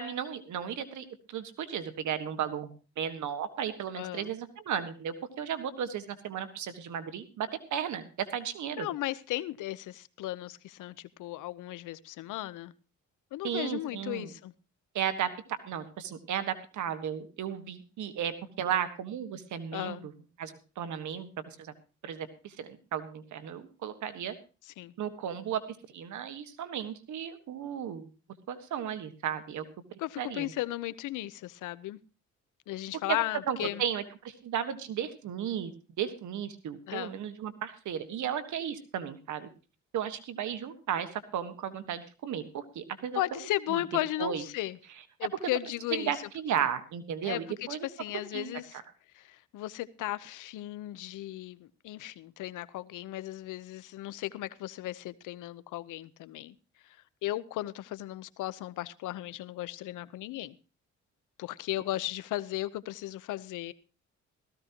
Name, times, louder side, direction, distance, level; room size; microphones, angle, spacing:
voice 1, 0.0-8.9 13.4-14.3 14.9-20.1 20.4-21.7 22.0-24.3 25.0-28.1 28.5-29.6 29.9-30.5 33.1-33.2 33.5-35.7 36.0-39.5 39.9-43.4 43.7-43.8 44.2-44.4 45.9-47.9 48.3-48.8, right 9 dB, 75° right, 1.6 m, -35 dB
voice 2, 3.9-4.3 8.8-12.7 13.3-14.5 19.7-20.1 24.8-24.9 30.0-32.0 32.7-33.8 36.9-37.2 43.1-44.8 45.2-46.1 47.2-47.7 48.0-48.8 49.1-56.5 57.2-60.6 61.4-63.7, left 15 dB, 85° left, 0.8 m, -35 dB
16.5 x 14.5 x 2.9 m
cardioid pair, 90°, 30 cm